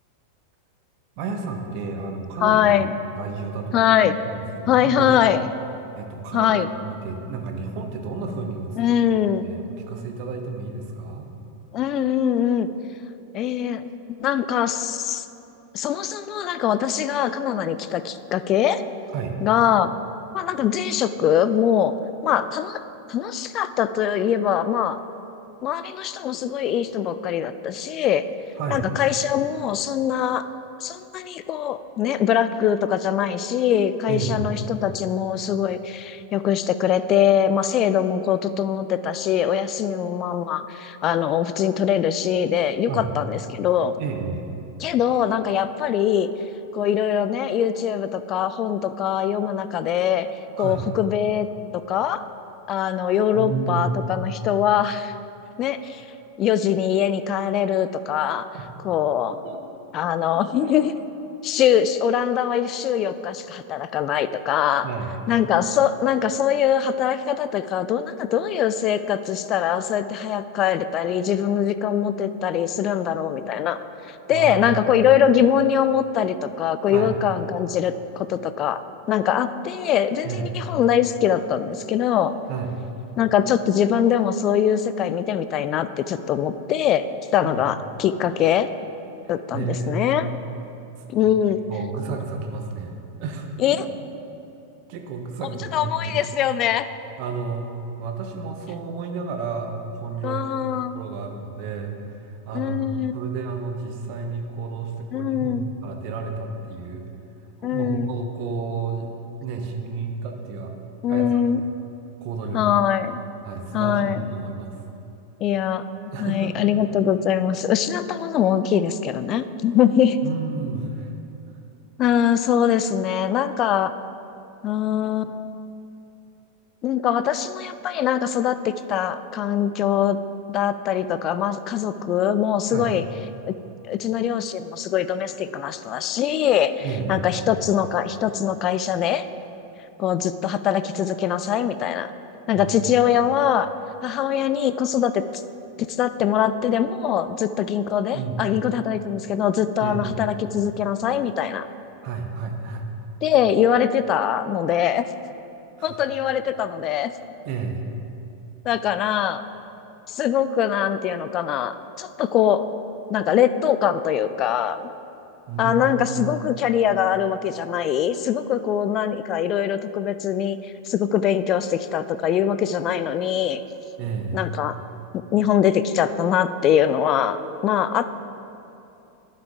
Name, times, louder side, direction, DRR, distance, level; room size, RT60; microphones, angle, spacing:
voice 1, 1.2-2.9 3.2-3.8 4.3-5.1 5.9-9.0 9.4-11.3 19.1-19.3 28.6-28.8 34.1-34.5 42.9-43.1 44.0-44.4 50.6-50.8 53.3-54.2 58.5-58.7 59.4-59.6 60.6-60.7 64.8-65.1 74.3-74.9 76.9-77.2 80.2-80.6 82.5-82.7 87.4-87.6 89.5-90.1 91.0-91.3 91.7-92.9 93.2-93.5 94.9-96.2 97.2-97.7 98.0-107.1 107.6-109.1 109.4-110.7 111.1-111.3 112.2-112.6 113.4-114.8 116.1-116.8 120.2-121.1 132.7-132.9 136.8-137.3 137.5-137.6 142.5-142.7 148.1-148.4 149.8-150.2 152.0-152.9 155.8-156.0 157.4-157.8 165.5-166.4 174.0-174.4, right 5 dB, 45° right, 4 dB, 0.9 m, -31 dB
voice 2, 2.4-2.9 3.7-4.2 4.7-5.5 6.3-6.7 8.8-9.5 11.7-12.7 13.3-13.8 14.2-15.2 15.7-18.8 19.4-19.9 20.3-22.0 22.2-22.8 23.1-25.0 25.6-28.3 28.7-30.5 30.8-43.9 44.8-46.3 46.7-50.3 50.6-51.5 51.9-52.2 52.7-55.1 55.6-56.0 56.4-58.5 58.8-59.3 59.9-60.9 61.4-64.9 65.3-78.8 79.1-82.3 83.2-87.1 87.3-88.7 89.3-90.3 91.1-91.6 93.6-93.8 95.7-96.8 100.2-101.0 102.5-103.2 105.1-105.6 107.6-108.1 111.0-111.6 112.5-113.2 113.7-114.2 115.4-115.8 116.2-120.2 122.0-123.9 124.6-125.8 126.8-130.2 130.5-133.0 133.5-133.6 133.9-139.2 140.0-142.1 142.5-143.7 144.0-145.4 145.8-151.7 153.2-155.1 155.8-157.1 158.7-159.4 160.1-162.7 163.1-164.8 165.6-170.6 170.9-173.6 174.3-174.7 175.3-178.1, left 9 dB, 35° left, 12 dB, 0.3 m, -22 dB
11.5 x 5.6 x 3.7 m, 2.8 s
figure-of-eight pair, 90°, 0 cm